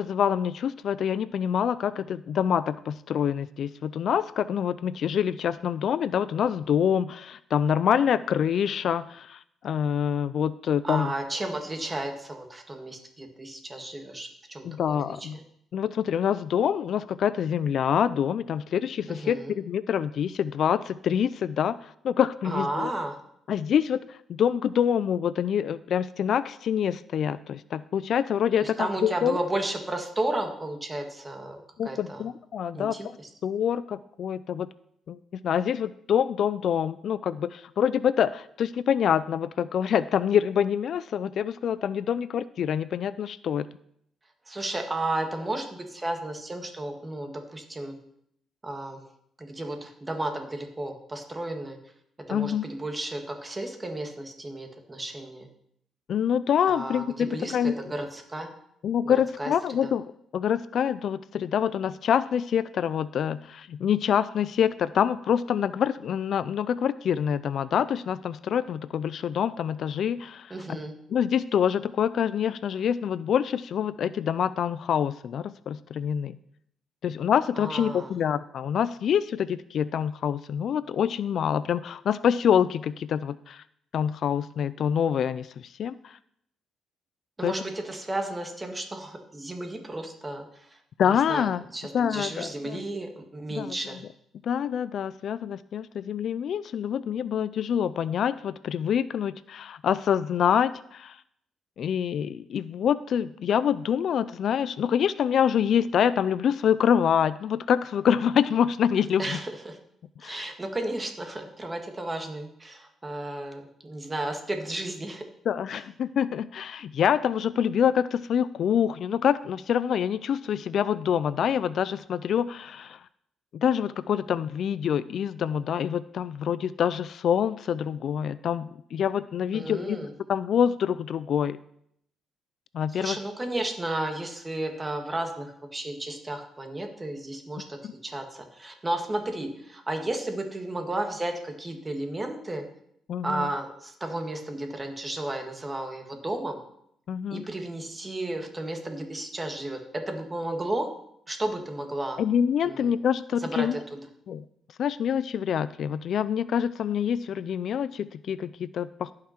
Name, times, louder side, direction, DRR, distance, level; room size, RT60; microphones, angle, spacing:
voice 1, 0.0-11.1 14.6-15.4 15.7-22.9 23.5-29.4 31.8-33.0 33.4-34.7 35.1-35.2 35.4-43.7 52.3-52.6 56.1-57.7 58.8-60.0 60.3-70.5 71.1-76.4 77.0-83.6 83.9-86.2 87.4-87.5 91.0-91.6 91.9-92.8 93.5-93.8 94.4-101.2 101.8-109.4 110.2-110.4 115.5-123.0 123.5-130.0 130.3-131.6 132.7-133.2 143.1-143.5 147.1-147.4 152.2-153.8 154.3-154.4 154.8-159.1, left 8 dB, 65° left, 16 dB, 0.3 m, -26 dB
voice 2, 10.8-15.3 19.1-19.5 22.4-23.2 28.6-32.2 32.7-33.3 44.5-48.0 48.6-49.0 49.4-51.8 52.3-55.5 56.7-58.5 59.0-59.5 59.8-59.9 70.5-70.9 77.6-78.1 87.4-90.8 91.0-94.0 109.2-109.8 110.2-115.2 115.7-115.8 129.5-130.1 132.9-142.7 143.2-146.6 147.3-150.9 151.3-152.2 152.6-152.9 153.4-154.0, right 1 dB, 20° right, 4 dB, 1.9 m, -33 dB
15.5 x 5.8 x 4.4 m, 0.70 s
cardioid pair, 90°, 0 cm